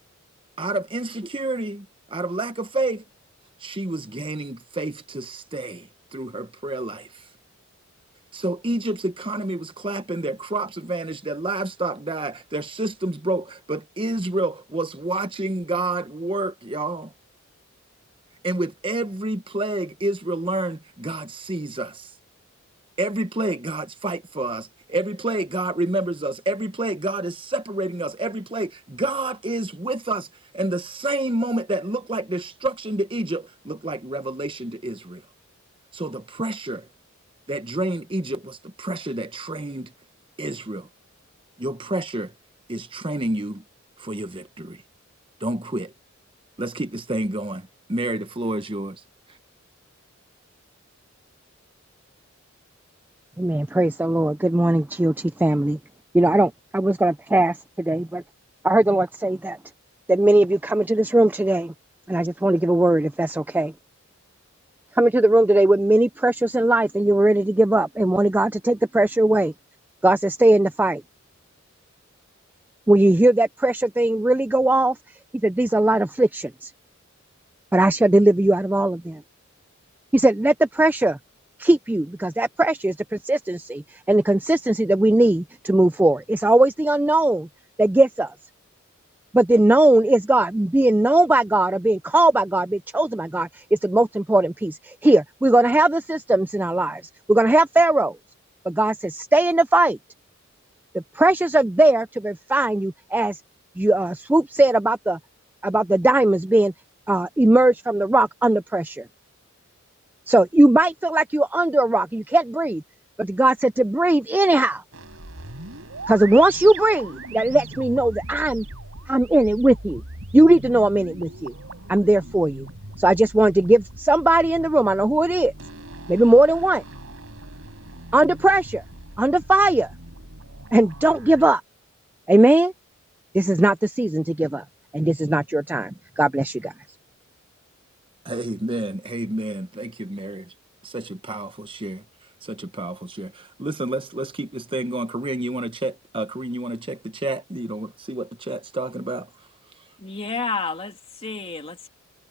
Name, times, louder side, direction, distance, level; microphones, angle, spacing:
voice 1, 0.6-3.0 3.6-7.3 8.3-17.1 18.4-22.1 23.0-30.3 30.5-35.2 35.9-36.9 37.5-39.9 40.4-40.9 41.6-42.3 42.7-43.6 44.0-44.8 45.4-45.9 46.6-49.0 138.2-140.5 140.8-142.0 142.4-149.3, right 2 dB, 25° right, 1.1 m, -29 dB
voice 2, 53.4-55.8 56.1-58.2 58.6-59.6 60.1-61.7 62.1-63.7 64.9-69.5 70.0-71.0 72.9-75.0 75.4-76.7 77.7-79.2 80.1-81.2 81.6-87.5 87.8-88.3 89.3-97.0 97.3-98.1 98.7-100.0 100.9-103.4 103.8-105.2 105.6-106.7 107.1-109.0 110.3-112.8 113.2-114.8 116.1-118.7 119.1-120.0 120.3-121.5 121.9-122.7 123.0-125.5 126.1-126.8 128.1-128.8 129.2-129.9 130.7-131.6 132.3-132.7 133.3-134.6 134.9-136.7, right 1 dB, 10° right, 0.3 m, -19 dB
sound 1, 114.9-131.5, right 2 dB, 80° right, 5.1 m, -39 dB
voice 3, 150.0-151.9, left 4 dB, 25° left, 2.4 m, -30 dB
head